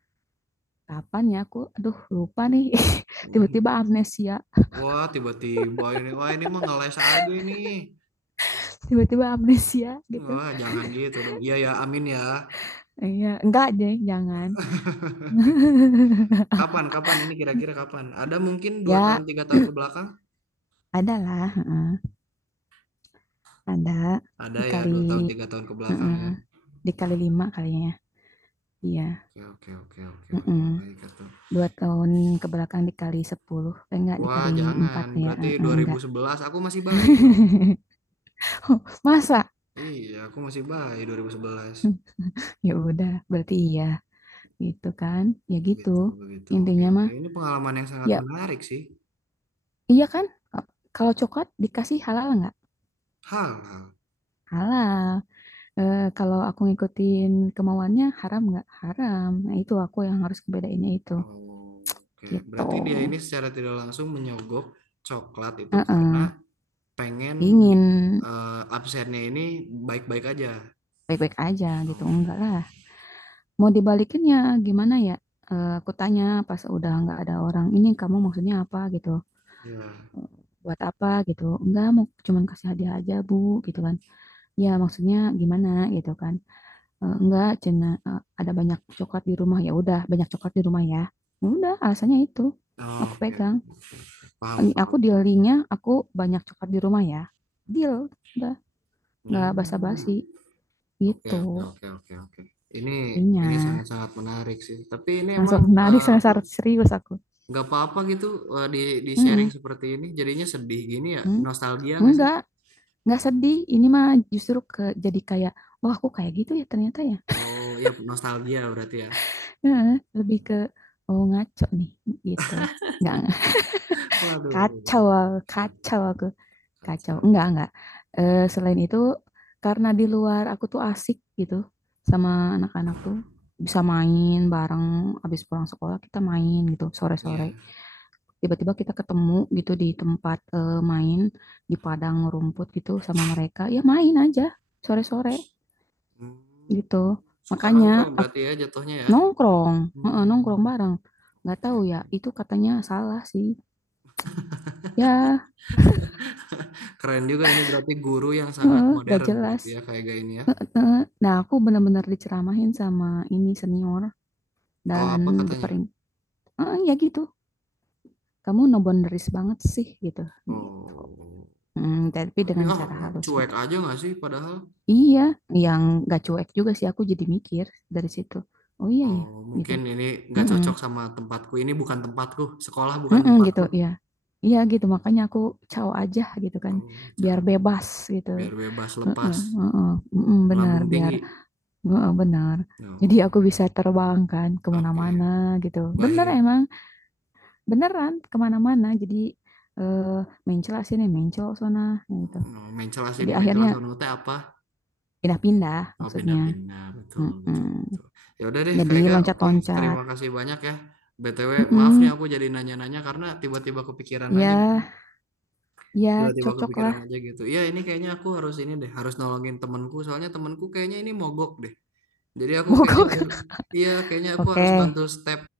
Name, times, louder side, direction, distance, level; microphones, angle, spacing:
voice 1, 0.9-4.8 5.6-5.7 7.0-7.3 8.4-11.4 12.5-14.6 15.3-16.6 17.0-17.6 18.9-19.2 19.5-19.7 20.9-22.0 23.7-24.2 24.7-25.3 25.9-26.4 26.8-27.9 28.8-29.2 30.3-30.8 31.5-36.0 36.9-37.8 38.4-39.5 39.8-39.9 41.8-44.0 44.3-46.1 46.5-47.1 48.1-48.2 49.9-50.3 50.5-50.6 50.9-52.5 54.5-55.2 55.5-61.2 62.3-63.1 65.7-66.3 67.4-68.3 71.1-72.7 73.0-73.3 73.6-75.2 75.5-79.2 80.1-80.3 80.6-84.0 84.6-86.4 87.0-91.1 91.4-92.5 93.2-93.6 94.6-97.3 97.7-98.1 98.4-98.6 99.3-100.2 101.0-101.7 103.1-103.8 105.4-107.2 109.2-109.5 111.2-111.5 112.0-112.4 113.1-115.5 115.8-117.8 119.1-120.7 121.1-122.7 123.0-126.3 126.9-129.2 129.6-131.0 131.4-131.7 132.1-133.2 133.6-138.0 138.4-141.3 141.7-144.5 144.8-145.4 146.7-147.2 147.5-148.0 149.1-151.0 151.4-153.5 155.0-155.4 155.8-156.1 157.4-157.8 158.6-159.6 160.7-164.1 164.8-165.9 166.6-167.3 168.5-170.6 171.8-173.1 174.9-178.4 178.8-179.3 179.5-179.8 180.4-180.7 183.1-184.0 184.4-191.2 191.8-192.6 193.0-196.8 197.7-199.3 199.8-202.5 203.2-203.8 205.2-206.5 207.2-208.0 208.7-210.0 211.7-212.1 214.3-214.9 215.9-216.3 216.8-217.0 222.7-223.4 224.4-224.9, equal, 15° left, 6.1 m, -21 dB
voice 2, 3.2-3.6 4.8-7.9 10.2-12.6 14.3-15.5 16.6-20.2 24.4-26.4 27.0-27.2 29.4-31.6 34.2-37.4 39.8-41.8 45.8-48.9 53.2-53.9 61.2-61.9 62.2-64.7 65.0-66.4 67.0-67.8 68.2-70.7 71.8-72.5 79.6-80.1 92.8-95.2 97.7-97.8 99.2-100.3 101.1-102.5 102.7-106.4 107.5-112.3 117.3-119.2 122.4-123.2 123.9-125.0 125.6-125.7 126.8-127.4 132.9-133.2 137.2-137.6 143.2-143.4 145.3-145.4 146.2-146.8 147.6-149.1 150.0-150.7 151.7-151.9 154.2-155.4 155.6-160.5 164.9-165.7 170.5-171.5 172.4-174.7 179.0-183.7 186.7-187.5 188.3-189.5 190.5-191.4 192.8-193.0 194.7-195.3 195.9-196.4 202.2-204.5 206.0-207.7 208.2-210.9 211.2-214.8 216.2-221.7 222.4-223.4 223.7-225.5, right 3 dB, 85° right, 3.7 m, -29 dB
head